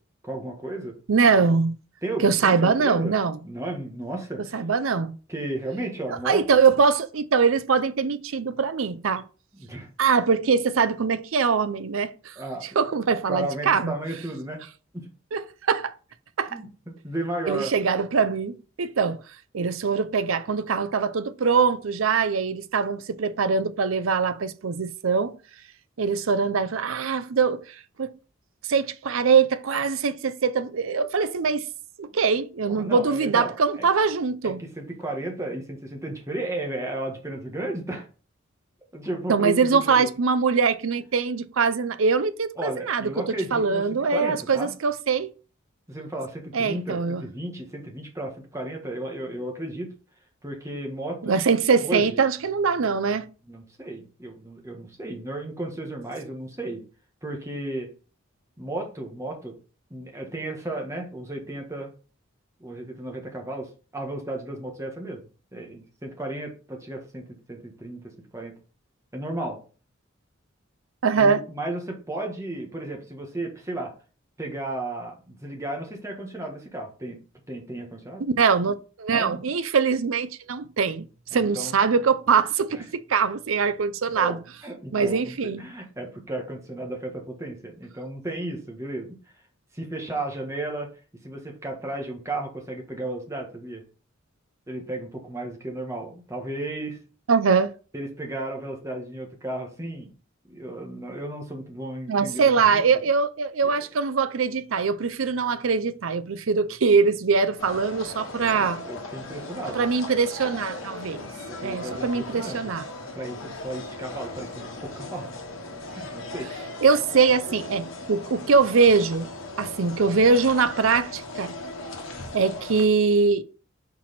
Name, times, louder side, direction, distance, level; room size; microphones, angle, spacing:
voice 1, 0.2-0.9 2.0-3.1 3.4-4.6 5.3-6.6 9.6-9.9 12.3-12.9 13.3-14.6 14.9-15.1 16.5-17.7 32.1-32.2 32.7-33.9 34.4-38.0 38.9-40.1 42.6-44.7 45.9-49.9 50.4-51.4 51.8-52.2 53.5-56.8 57.2-57.9 58.6-59.5 59.9-61.9 62.6-65.3 65.5-68.5 69.1-69.6 71.1-73.9 74.4-77.2 77.5-78.2 79.1-79.4 81.3-81.8 82.7-82.8 84.1-84.4 84.6-89.3 89.7-90.9 91.2-93.8 94.7-97.0 97.9-100.1 100.5-103.0 103.6-103.7 108.4-109.8 111.4-112.6 113.1-115.3 115.9-116.5, right 2 dB, 15° right, 1.5 m, -34 dB
voice 2, 1.1-1.7 2.2-3.4 4.5-5.1 6.3-9.2 10.0-12.3 12.8-13.9 15.3-15.9 16.4-16.6 17.5-19.2 19.5-25.3 26.0-27.6 28.0-28.1 28.7-31.7 32.0-34.6 39.3-43.1 43.5-45.3 46.5-47.2 51.2-53.3 71.0-71.4 78.4-84.4 84.9-85.6 97.3-97.7 102.1-108.8 109.6-111.3 111.6-112.8 116.8-119.3 119.6-121.6 122.3-123.4, right 5 dB, 75° right, 0.6 m, -22 dB
sound 1, 107.6-122.8, left 2 dB, 75° left, 1.3 m, -38 dB
5.8 x 4.7 x 4.2 m
head